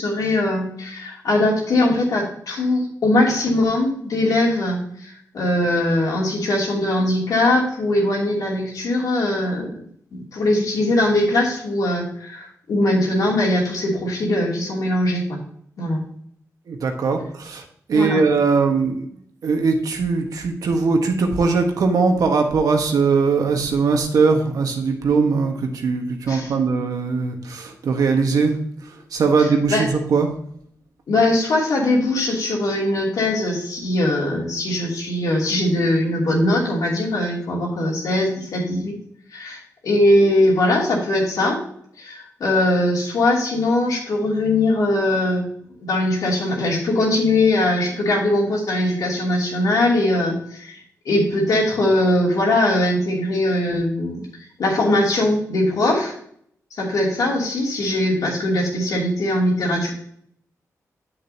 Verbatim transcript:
serait euh, adapté en fait à tout, au maximum d'élèves euh, en situation de handicap ou éloignés de la lecture euh, pour les utiliser dans des classes où, euh, où maintenant ben, il y a tous ces profils euh, qui sont mélangés, quoi. Voilà. D'accord. Et, voilà. euh, et tu, tu, te vois, tu te projettes comment par rapport à ce, à ce master, à ce diplôme que tu, que tu es en train de, de réaliser? Ça va déboucher ben, sur quoi? Ben, soit ça débouche sur une thèse si, euh, si je suis, euh, si j'ai de- une bonne note, on va dire, euh, il faut avoir euh, seize, dix-sept, dix-huit. Et voilà, ça peut être ça. Euh, soit sinon, je peux revenir euh, dans l'éducation, enfin, je peux continuer, euh, je peux garder mon poste dans l'éducation nationale et, euh, et peut-être, euh, voilà, euh, intégrer euh, la formation des profs. Ça peut être ça aussi, si j'ai, parce que de la spécialité en littérature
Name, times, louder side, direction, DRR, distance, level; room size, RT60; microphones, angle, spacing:
voice 1, 0.0-9.8 10.1-15.4 15.8-16.0 17.9-18.2 26.3-26.5 29.7-29.9 31.1-38.9 39.3-41.6 42.0-45.5 45.8-50.8 51.0-54.3 54.6-56.1 56.7-59.9, left 1 dB, 85° left, -3 dB, 2.8 m, -21 dB
voice 2, 16.7-17.6 17.9-19.1 19.4-28.6 28.8-30.3, right 4 dB, 85° right, 4 dB, 1.4 m, -20 dB
8.7 x 7.5 x 2.8 m, 0.65 s
wide cardioid pair, 95°, 6 cm